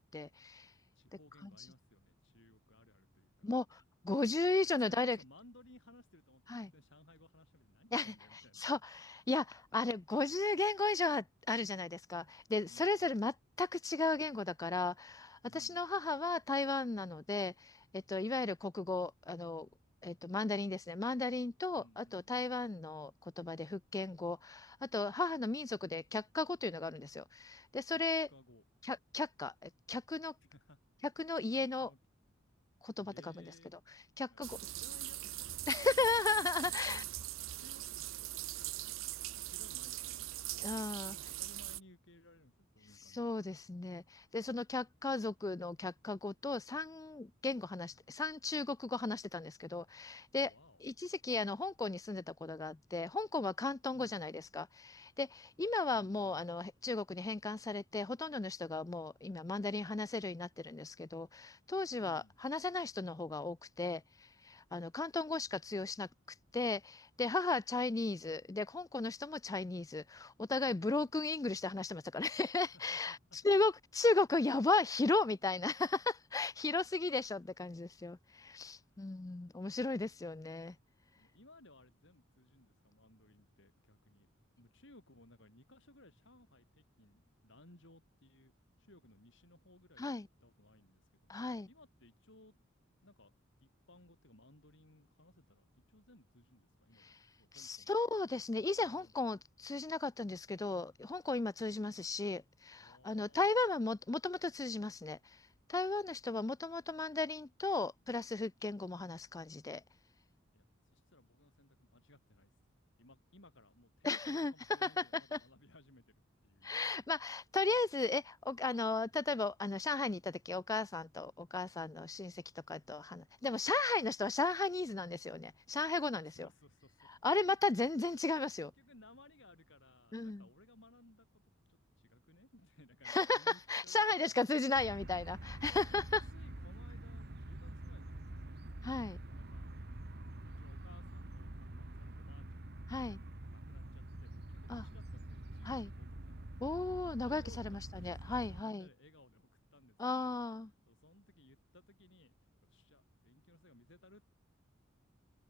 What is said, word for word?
て、で、地方言語あり感じますよね。中国あるあるというか。もう、ごじゅう以上のダイレク私マンドリン話してると思ったら、はい。普通に上海語話しとる何いや、言ってんだよみたいな。そう。いや、あれ、ごじゅう言語以上ああるじゃないですか。で、それぞれ全く違う言語だから、私の母は台湾なので、えっと、いわゆる国語、あの、えっと、マンダリンですね。マンダリンと、あと台湾の言葉で福建語、あと母の民族で客家語というのがあるんですよ。で、それ、客家語。客、客家、え客の、客の家の言葉って書くんですけど、客家語。それは嫌ですね。中国白い毎日なんですけど、うん当たり前に受け入れられるんですよ、そういう感じそうですね。で、その客家族の客家語とさん言語話して、さん中国語話してたんですけど、で、わお。一時期あの香港に住んでたことがあって、香港は広東語じゃないですか。で、今はもうあの中国に返還されて、ほとんどの人がもう今マンダリン話せるようになってるんですけど、当時は話せない人の方が多くて、あの広東語しか通用しなくて、で、母はチャイニーズ、で、香港の人もチャイニーズ、お互いブロークンイングリッシュで話してましたからね。中国、中国やばい、広みたいな。広すぎでしょって感じですよ。うん、面白いですよね。今ではあれ全部通じるんですか、マンドリンって逆に。もう中国もなんかにカ所ぐらい、上海、北京、蘭州っていう中国の西の方ぐらいしか行っはい、たことないんですけど、はい。今って一応、なんか一般語っていうかマンドリン話せたら一応全部通じるんですか、今でも。香港とか。そうですね。以前香港通じなかったんですけど、香港今通じますし、あの台湾はも、もともと通じますね。台湾の人はもともとマンダリンとプラス福建語も話す感じで。いや、そしたら僕の選択間違ってないです。今、今からもう天才かもしれないけど、まだ学び始めてるっていう。まあ、とりあえず、え、お、あの、例えば、あの、上海に行った時、お母さんとお母さんの親戚とかと話、でも、上海の人は上海ニーズなんですよね。上海語なんですよ。そうそうそうそう。あれまた全然違いますよ。結局、鉛があるから、なんかうん。俺が学んだこととちょっと違くねみたいな感じで、インスタ上海でしか通じないよ、みたいな。ついこの間、じゅうがつぐらいじゃないですか。はい。なんか、うちのお母さんの、そのおばあちゃんがはい。亡くなっちゃって、結局年あ、だったんですよ、はい。じゅうごになって。おー、長生きされましたね。はい、はみんない。で笑顔で送ったんですけど、あそうその時言った時に、よっしゃ、勉強の成果見せたるって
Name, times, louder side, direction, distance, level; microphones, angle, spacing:
voice 1, 0.0-0.7 1.6-1.7 3.4-5.2 6.5-6.7 7.9-19.7 20.0-28.3 28.8-30.3 31.2-31.9 32.8-33.3 33.9-34.6 35.7-37.0 40.6-41.1 42.9-50.5 50.8-80.8 90.0-90.3 91.3-91.7 97.0-109.8 114.0-115.4 116.6-126.5 127.1-128.7 130.1-130.4 133.0-136.3 138.8-139.2 142.9-143.2 144.7-144.8 145.7-145.9 146.6-148.9 150.0-150.7, left 3 dB, 15° left, 0.4 m, -35 dB
voice 2, 0.9-3.5 4.1-4.3 4.8-8.7 12.6-13.2 15.4-15.8 21.8-22.3 27.9-28.6 30.4-30.8 31.5-32.0 33.0-33.7 34.3-36.1 36.6-37.1 37.4-39.0 39.3-43.5 47.9-48.0 50.4-50.8 53.9-54.2 55.9-56.4 62.0-62.4 70.7-71.1 72.7-73.2 77.0-77.4 81.1-84.3 84.6-88.5 88.8-91.3 91.7-92.6 93.0-93.3 93.6-98.2 98.8-99.1 102.8-103.5 104.9-105.0 110.5-110.6 110.9-112.5 113.0-116.8 126.3-127.2 127.9-128.1 128.6-134.0 135.9-136.0 136.3-138.8 139.3-139.7 140.5-142.7 143.0-143.2 143.5-146.3 147.0-150.3 150.9-152.3 152.6-154.2, left 1 dB, 65° left, 6.8 m, -62 dB
sound 1, 34.4-41.8, right 16 dB, 75° right, 0.5 m, -42 dB
sound 2, 134.7-148.6, right 1 dB, 55° right, 2.0 m, -46 dB
head